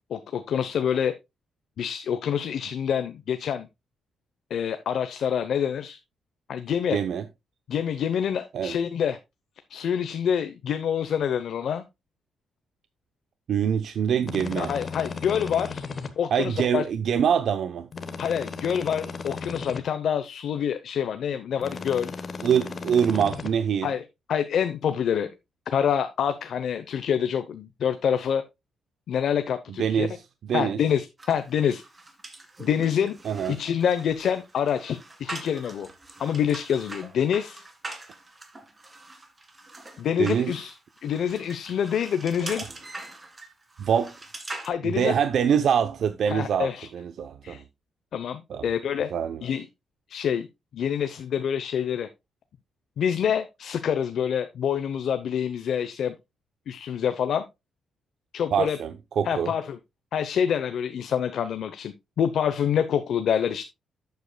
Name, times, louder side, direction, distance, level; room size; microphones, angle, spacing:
voice 1, 0.1-1.1 1.8-3.7 4.5-6.0 6.5-7.0 7.7-9.2 9.7-11.8 14.6-15.8 16.2-16.8 18.2-22.1 23.8-24.0 24.3-25.3 25.7-28.4 29.1-30.1 30.5-31.8 32.6-33.1 33.5-35.9 36.2-37.6 40.0-40.7 41.0-42.6 44.6-45.2 46.3-46.9 47.4-47.6 48.1-49.1 49.4-49.7 50.1-50.5 50.7-52.1 53.0-56.1 56.7-57.4 58.3-58.8 59.2-59.8 60.1-63.6, left 8 dB, 60° left, 0.7 m, -26 dB
voice 2, 6.9-7.2 8.5-8.7 13.5-14.7 16.3-17.9 22.4-23.9 29.8-30.8 33.2-33.6 40.2-40.5 42.6-42.7 43.8-44.1 44.8-47.6 48.5-48.7 49.1-49.4 58.5-59.5, right 8 dB, 60° right, 0.6 m, -25 dB
sound 1, 14.2-16.1 17.9-19.8 21.6-23.5, left 5 dB, 35° left, 1.0 m, -35 dB
weights rope, 31.2-44.7, right 2 dB, 20° right, 1.9 m, -42 dB
11.5 x 8.2 x 2.2 m
cardioid pair, 155°, 0 cm